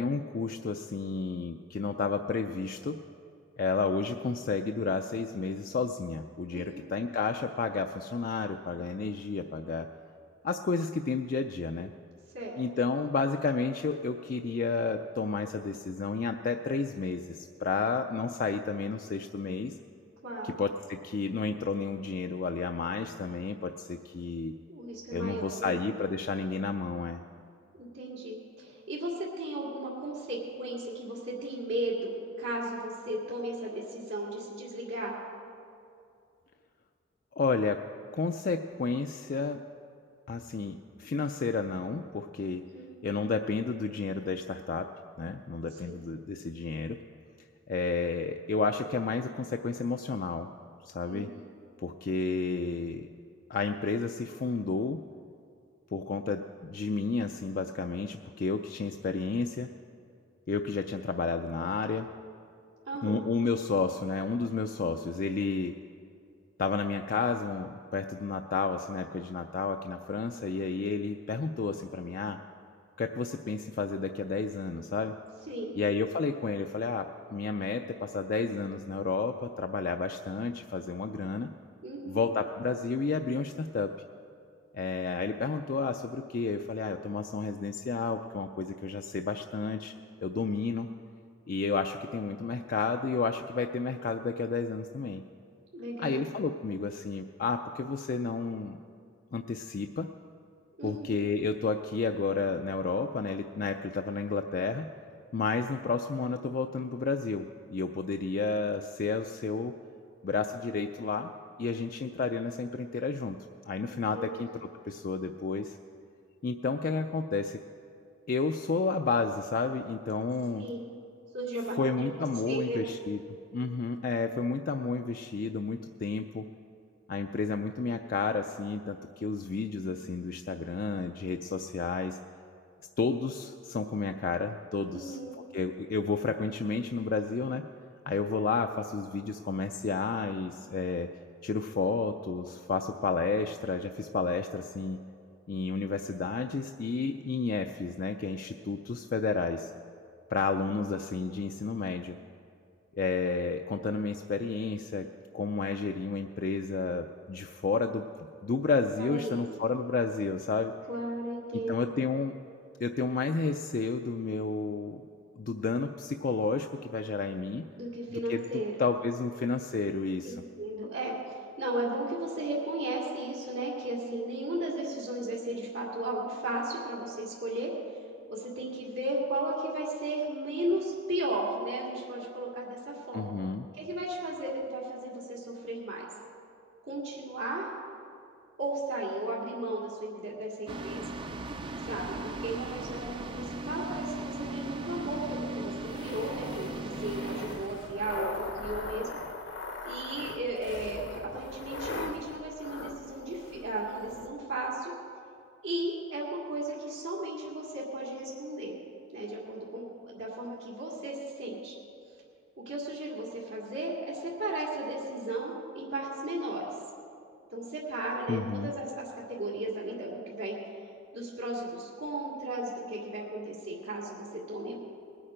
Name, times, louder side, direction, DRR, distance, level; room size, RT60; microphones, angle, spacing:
voice 1, 0.0-3.0 3.6-9.9 10.4-11.9 12.6-19.7 20.4-24.5 25.1-27.2 37.3-39.6 40.3-42.7 43.0-44.9 45.2-47.0 47.7-50.5 50.9-51.3 51.8-53.1 53.5-55.0 55.9-59.7 60.5-62.1 63.0-65.8 66.6-72.4 73.0-75.1 75.8-81.5 82.1-83.9 84.7-90.9 91.5-95.2 96.0-98.8 99.3-100.1 100.8-104.8 105.3-109.8 110.2-111.3 111.6-114.5 114.8-115.8 116.4-117.6 118.3-120.6 121.8-123.2 123.5-126.4 127.1-132.2 133.0-135.2 135.5-137.6 138.1-141.1 141.4-145.0 145.5-149.7 150.3-152.2 152.9-155.1 155.3-158.1 158.4-160.7 161.5-162.3 162.8-165.0 165.4-167.6 168.1-170.4 183.1-183.7 218.3-218.7, left 4 dB, 50° left, 6 dB, 0.4 m, -31 dB
voice 2, 6.5-6.8 12.3-12.6 20.2-20.6 24.7-25.7 27.8-35.1 42.7-42.9 45.9-46.0 51.1-51.3 62.9-63.2 75.5-75.8 81.8-82.2 95.7-96.2 100.8-101.2 113.9-114.3 120.5-120.8 121.3-122.1 122.5-122.8 134.9-135.3 159.0-159.4 160.9-161.9 167.8-168.7 170.2-177.7 178.3-183.4 183.8-186.1 186.8-187.7 188.6-191.0 191.9-195.7 196.0-199.1 199.8-204.9 205.6-208.7 209.1-211.7 212.7-216.6 217.5-220.6 221.1-224.7, right 1 dB, 85° right, -5 dB, 2.3 m, -35 dB
sound 1, 190.7-199.0, right 2 dB, 25° right, 0.4 m, -38 dB
sound 2, 195.8-204.3, left 3 dB, 80° left, 1.1 m, -40 dB
20.0 x 8.7 x 5.0 m, 2.4 s
head